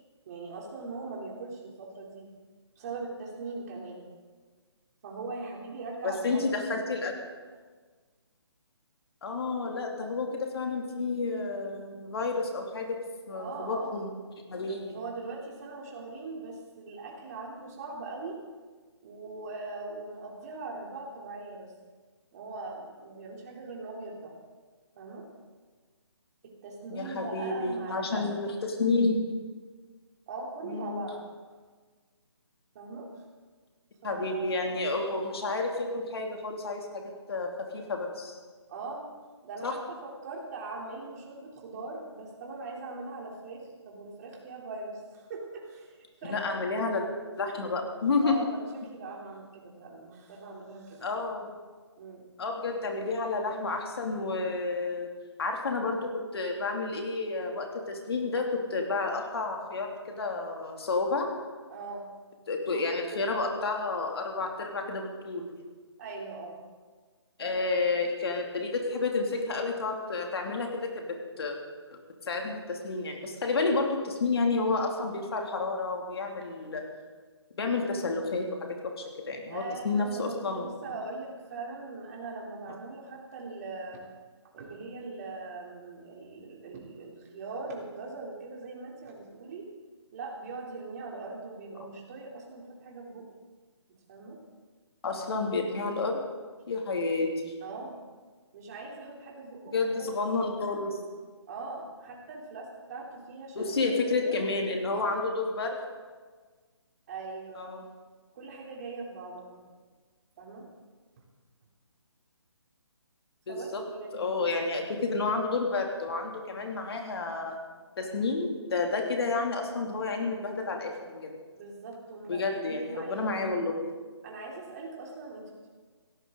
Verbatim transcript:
يعني اصلا هو ما بياكلش الفتره دي بسبب التسنين كمان، فهو يا حبيبي ارجع. بس انت دخلتي الاكل. اه لا ده هو كده فعلا في فيروس او حاجه في بطن الحبيب. هو دلوقتي سنه وشهرين بس الاكل عنده صعب قوي ومقضيها على الرضاعه الطبيعيه، بس هو ما بيعملش حاجه غير ان هو بيرضع، فاهمه؟ التسنين يا حبيبي عشان التسنين اه كله مع بعض، فاهمه؟ حبيبي يعني مش عارف ياكل حاجه خالص، عايز حاجات خفيفه بس. اه ده انا حتى فكرت اعمل له شوربه خضار، بس طبعا عايزه اعملها على فراخ، طب والفراخ فيها فيروس. لا اعمليها على اللحمه بقى. انا شكلي بقى هعمل كده فعلا، هعمل كده. اه اه بجد اعمليها على لحمه احسن. وعارفه انا برضو كنت بعمل ايه وقت التسنين ده؟ كنت بقطع خيار كده صوابع. اه يعني الخياره بقطعها اربع ارباع كده بالطول. ايوه آه كانت دليده تحب تمسكها قوي، تقعد تعملها كده، كانت بت بتساعدني في التسنين يعني. بس خلي بالك برضو التسنين يعني هو اصلا بيرفع الحراره وبيعمل بيعمل تسلخات وحاجات وحشه كده يعني. هو التسنين نفسه اصلا لسه هقول لك فعلا انا لما بعمله حتى اللي هي الخيار والجزر وكده زي ما انت ما بتقولي، لا بيقعد يرميه على الارض وبيبقى مش طايق اصلا يحط حاجه في بقه، انت فاهمه؟ اصلا بيرميه على الارض يا حياتي. اه مش عايز يحط حاجه في بقه بجد، صغنن خالص. اه حتى الفلاسك بتاعته فيها شويه. بصي فكره كمان ان هو عنده دور برد. ايوه اه كل حاجه جايه في بعضها، فاهمه؟ بالظبط. اه يعني فكره ان هو عنده دور برد وعنده كمان معاها تسنين، ده ده كده يعني اصلا هو يعني متبهدل على الاخر بجد. بالظبط بجد يعني ربنا معاه والله. انا عايزه اسالك اصلا انت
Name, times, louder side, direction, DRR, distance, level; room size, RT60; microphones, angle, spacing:
voice 1, 0.3-2.3 2.8-4.1 5.0-6.8 13.3-14.0 14.7-18.4 19.0-21.7 22.3-24.4 25.0-25.3 26.4-28.3 30.3-31.1 32.8-33.1 34.0-34.6 38.7-39.1 39.4-46.0 46.2-46.4 48.2-51.1 52.0-52.2 61.7-62.1 66.0-66.6 79.5-84.0 84.5-89.6 90.1-93.2 94.1-94.4 95.8-96.0 97.6-98.0 98.5-99.7 100.0-100.1 101.5-103.9 104.2-104.4 107.1-107.7 108.3-109.6 110.4-110.7 113.5-114.3 121.6-123.2 124.2-125.8, right 3 dB, 35° right, -2 dB, 3.5 m, -41 dB
voice 2, 6.0-7.2 9.2-13.0 13.3-14.1 14.5-15.0 26.9-29.2 30.6-31.1 34.0-38.4 39.6-39.7 46.3-47.1 47.4-48.4 51.0-51.5 52.4-55.1 55.4-61.3 62.5-65.6 67.4-71.6 71.9-72.0 72.3-76.8 77.5-78.7 79.2-80.7 95.0-96.2 96.7-97.6 99.7-101.0 103.6-105.8 107.6-107.8 113.5-113.8 114.1-117.6 118.0-121.3 122.3-123.8, left 3 dB, 60° left, 2 dB, 2.8 m, -30 dB
17.5 x 16.5 x 3.9 m, 1.4 s
hypercardioid pair, 155°, 15 cm